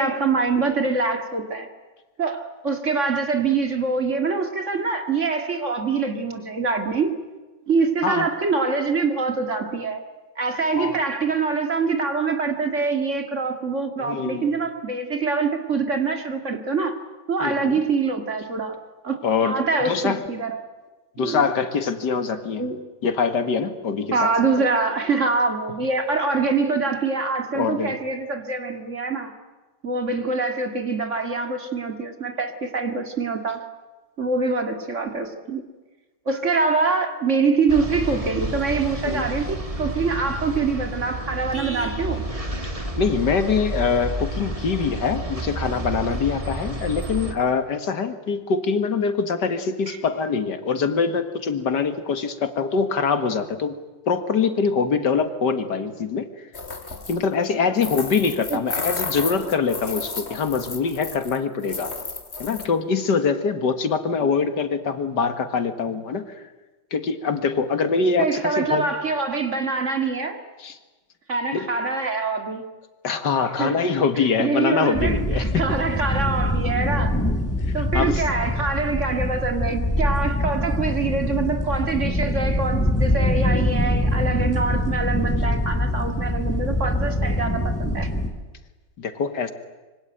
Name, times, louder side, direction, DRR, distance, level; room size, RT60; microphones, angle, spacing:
voice 1, 0.0-1.7 2.2-7.1 7.7-10.0 10.4-17.0 17.3-18.8 19.0-20.6 21.2-21.5 22.6-22.8 24.1-29.3 29.8-33.6 34.2-35.6 36.3-42.3 49.9-50.0 57.6-57.7 58.5-58.6 64.2-64.3 68.2-70.4 71.3-72.6 73.6-73.8 74.2-77.1 77.7-88.1, right 4 dB, 40° right, 6 dB, 2.4 m, -24 dB
voice 2, 14.0-14.5 17.4-17.8 19.2-20.2 21.2-22.6 23.0-24.3 27.5-28.0 39.1-39.2 42.3-42.4 42.8-53.8 54.1-56.3 57.1-61.9 62.4-66.3 66.9-68.9 70.6-70.8 71.5-71.7 73.0-75.7 77.9-78.2 89.0-89.5, left 5 dB, 70° left, 9 dB, 2.2 m, -24 dB
sound 1, 37.7-47.3, right 1 dB, 20° right, 2.2 m, -30 dB
sound 2, 56.5-57.2 57.8-61.4 61.6-62.7, left 4 dB, 35° left, 2.3 m, -32 dB
sound 3, 74.9-88.3, left 1 dB, 5° left, 3.7 m, -24 dB
25.5 x 24.5 x 9.1 m, 1.2 s
omnidirectional pair, 1.9 m